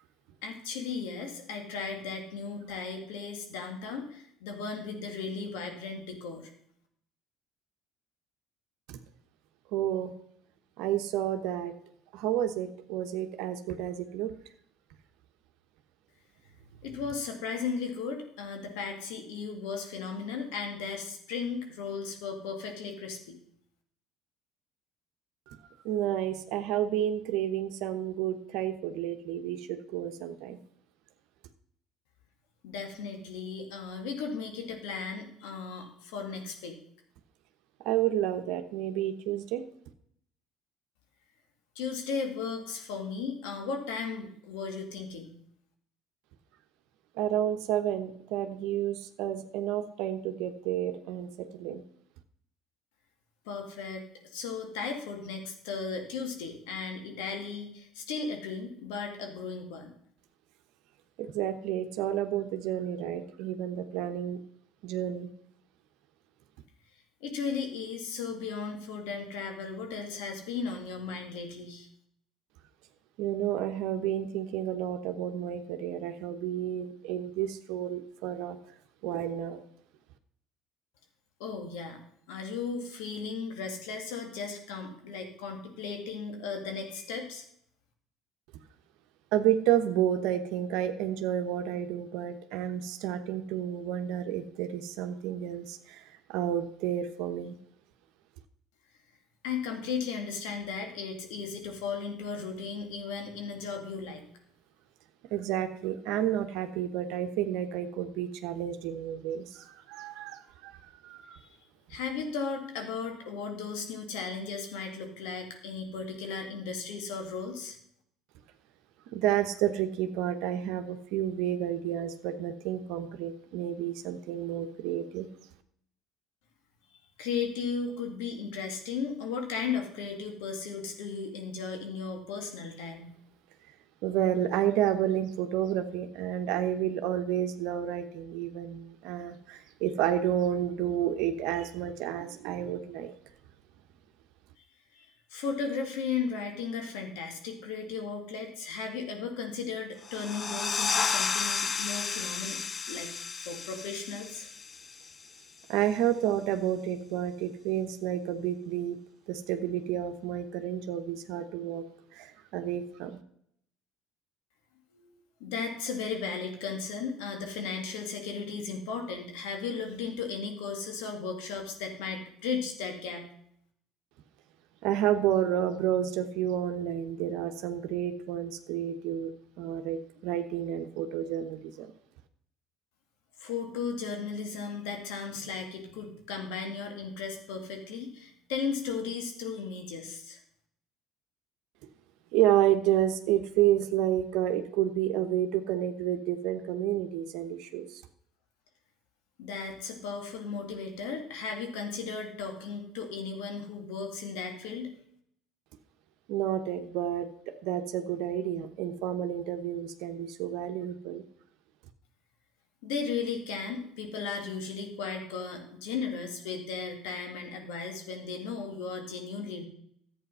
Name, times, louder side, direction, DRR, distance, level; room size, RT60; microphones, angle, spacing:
voice 1, 0.4-6.5 16.8-23.4 32.6-36.8 41.8-45.4 53.5-59.9 67.2-71.9 81.4-82.0 82.3-87.4 99.4-104.2 111.3-111.6 111.9-117.8 127.2-133.1 144.9-152.6 152.9-154.5 164.9-165.1 165.4-173.3 183.4-190.4 199.4-204.9 212.8-219.6, left 5 dB, 85° left, 4 dB, 2.2 m, -36 dB
voice 2, 9.7-10.1 10.8-11.7 12.1-14.3 16.8-16.9 25.5-30.6 37.8-39.6 47.1-51.8 61.2-64.4 64.8-65.3 73.2-78.6 79.0-79.6 89.3-97.6 105.3-111.4 119.1-125.3 134.0-143.1 155.7-159.0 159.3-161.8 162.1-163.2 174.8-179.3 179.6-181.9 192.3-198.0 206.3-211.2, right 11 dB, 75° right, 7 dB, 1.0 m, -30 dB
sound 1, 150.0-155.4, left 5 dB, 35° left, 0.4 m, -32 dB
11.0 x 8.7 x 5.5 m, 0.68 s
supercardioid pair, 80°, 0 cm